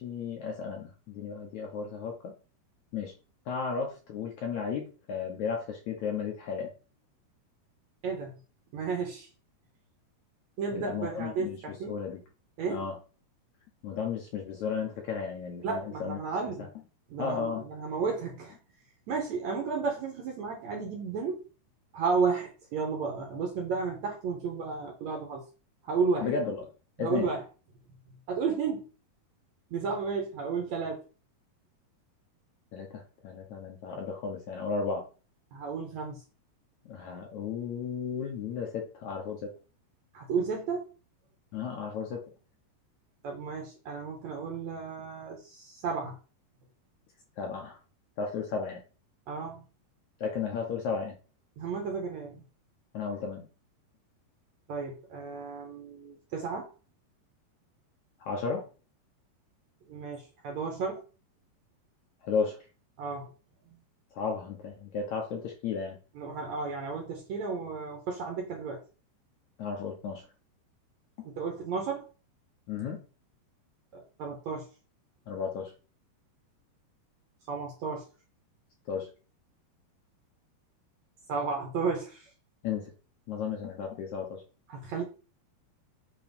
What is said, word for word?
ماشي، اسال انا، اديني بقى دقيقه فرصه افكر. ماشي، تعرف تقول كام لعيب آه، بيلعب في تشكيله ريال مدريد حاليا؟ ايه ده؟ ماشي، ايه ده، نبدأ الموضوع مش بخفيف مش خفيف. بالسهوله دي. ايه؟ اه، الموضوع مش مش بالسهوله اللي انت فاكرها، يعني لا، ما انت الانسان ما عندي، انسان. ده اه انا اه ده آه. انا هموتك. ماشي، انا ممكن ابدا خفيف خفيف معاك عادي جدا. ها، واحد، يلا بقى بص نبدأ من تحت ونشوف بقى كل واحد وحظه. هقول واحد. بجد والله. هقول اتنين. واحد. هتقول اتنين؟ دي صعبة. ماشي، هقول ثلاثة. تلاتة تلاتة، ده انت ده خالص، يعني اقول اربعة. هقول خمسة. هقول ستة، اعرف اقول ستة. هتقول ستة؟ اه، اعرف اقول ستة. طب ماشي، انا ممكن اقول آه، سبعة. سبعة. تعرف تقول سبعة يعني؟ اه. متأكد انك تعرف تقول سبعة يعني؟ هم انت فاكر ايه؟ انا هقول تمانية. طيب آم، تسعة. عشرة. ماشي، حداشر. حداشر. اه. صعبة انت، يعني كده تعرف تقول تشكيلة يعني. اه يعني اقول تشكيلة ونخش على الدكة دلوقتي. اعرف اقول اتناشر. انت قلت اتناشر. اها. تلتاشر. اربعتاشر. خمستاشر. ستاشر. سبعتاشر. انزل، ما اظنش انك تعرف تيجي سبعتاشر. هتخلي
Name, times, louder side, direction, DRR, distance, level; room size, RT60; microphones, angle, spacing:
voice 1, 0.0-2.3 2.9-3.1 3.4-6.7 10.7-12.2 12.6-13.0 13.8-16.2 17.2-17.6 26.2-26.7 27.0-27.3 32.7-35.1 36.8-39.5 41.5-42.2 47.4-47.8 48.2-48.8 50.2-51.1 52.9-53.5 58.2-58.7 62.2-62.6 64.1-66.0 69.6-70.3 71.2-71.3 72.7-73.0 75.3-75.7 78.9-79.1 82.6-82.9 83.3-84.4, left 5 dB, 75° left, 1 dB, 1.7 m, -34 dB
voice 2, 8.0-8.3 8.7-9.3 10.6-12.0 12.6-12.9 15.6-16.7 17.1-18.6 19.1-21.4 21.9-25.4 25.8-26.3 27.0-27.4 28.3-28.8 29.7-31.0 35.5-36.2 40.1-40.9 43.2-46.2 49.3-49.6 51.6-52.5 54.7-56.7 59.9-61.0 63.0-63.3 63.7-63.8 66.1-68.8 71.2-72.1 73.9-74.7 77.5-78.1 81.3-82.3 84.7-85.0, right 5 dB, 70° right, 2 dB, 1.7 m, -33 dB
7.9 x 3.1 x 5.2 m, 0.35 s
omnidirectional pair, 4.7 m